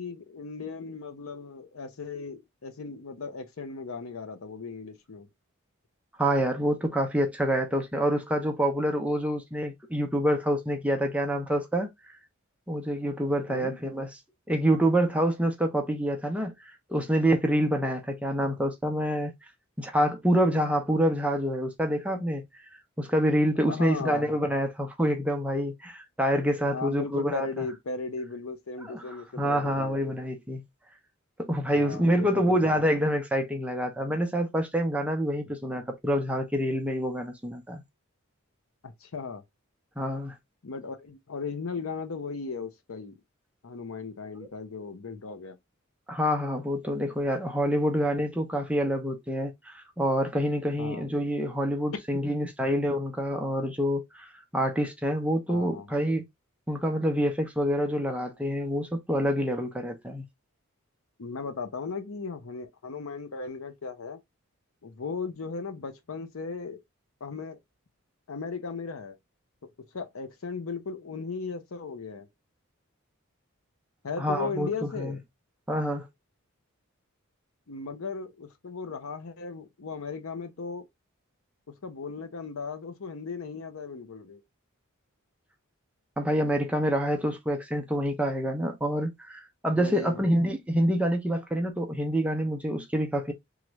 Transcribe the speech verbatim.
Indian मतलब ऐसे ऐसे मतलब एक्सेंट में गाने गा रहा था, वो भी इंग्लिश में। हाँ यार, वो तो काफी अच्छा गाया था उसने। और उसका जो पॉपुलर वो जो उसने एक यूट्यूबर था उसने किया था, क्या नाम था उसका? वो जो एक यूट्यूबर था यार कौन? फेमस, एक यूट्यूबर था उसने उसका कॉपी किया था ना। तो उसने भी एक रील बनाया था, क्या नाम था उसका? मैं झा, पूरब झा, हाँ पूरब झा जो है उसका, देखा आपने? उसका भी रील पे उसने इस गाने में हाँ बनाया था वो एकदम भाई, टायर के साथ वो हाँ, जो वो बिल्कुल बना था। पैरेडी पैरेडी, बिल्कुल सेम टू सेम उसने हाँ हाँ पैरेडी हाँ, वही बनाई थी। बनाई थी। तो भाई उस हाँ मेरे को तो बिल्कुल वो ज्यादा सेम। एकदम एक्साइटिंग लगा था। मैंने शायद फर्स्ट टाइम गाना भी वहीं पे सुना था, पूरब झा की रील में ही वो गाना सुना था। अच्छा। हाँ बट ओरिजिनल गाना तो वही है उसका ही, हनुमान काइंड का जो बिग डॉग है। हाँ हाँ, वो तो देखो यार, हॉलीवुड गाने तो काफी अलग होते हैं। और कहीं ना कहीं हाँ जो ये हॉलीवुड सिंगिंग स्टाइल है उनका, और जो आर्टिस्ट है वो तो हाँ भाई, उनका मतलब वीएफएक्स वगैरह जो लगाते हैं वो सब तो अलग ही लेवल का रहता है। मैं बताता हूँ ना कि हनु- हनुमान काइंड का क्या है। वो जो है ना बचपन से हमें अमेरिका में रहा है, तो उसका एक्सेंट बिल्कुल उन्हीं जैसा हो गया है है तो हाँ वो वो इंडिया तो से, है। हाँ हाँ मगर उसका वो रहा है वो अमेरिका में, तो उसका बोलने का अंदाज, उसको हिंदी नहीं आता है बिल्कुल भी। अब भाई अमेरिका में रहा है तो उसको एक्सेंट तो वहीं का आएगा ना। और अब जैसे अपन वही। हिंदी हिंदी गाने की बात करें ना, तो हिंदी गाने मुझे उसके भी काफी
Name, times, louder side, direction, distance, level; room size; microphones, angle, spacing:
voice 1, 0.0-5.3 13.5-13.8 18.4-18.6 23.7-24.3 26.7-30.0 31.7-32.8 38.8-39.4 40.6-43.2 43.6-45.6 50.8-51.1 55.5-55.9 61.2-64.2 64.8-66.8 67.2-67.6 68.3-69.2 69.6-69.7 69.9-72.3 74.0-75.2 77.7-80.9 81.7-84.4 89.7-90.2, left 4 dB, 75° left, 0.7 m, -37 dB
voice 2, 6.2-11.9 12.7-14.2 14.5-19.3 19.8-22.4 23.0-27.7 28.9-29.0 29.4-30.6 31.4-37.8 40.0-40.4 46.1-56.2 56.7-60.3 74.2-75.2 75.7-76.1 86.2-93.3, equal, 5° right, 0.6 m, -27 dB
3.1 x 2.5 x 3.1 m
head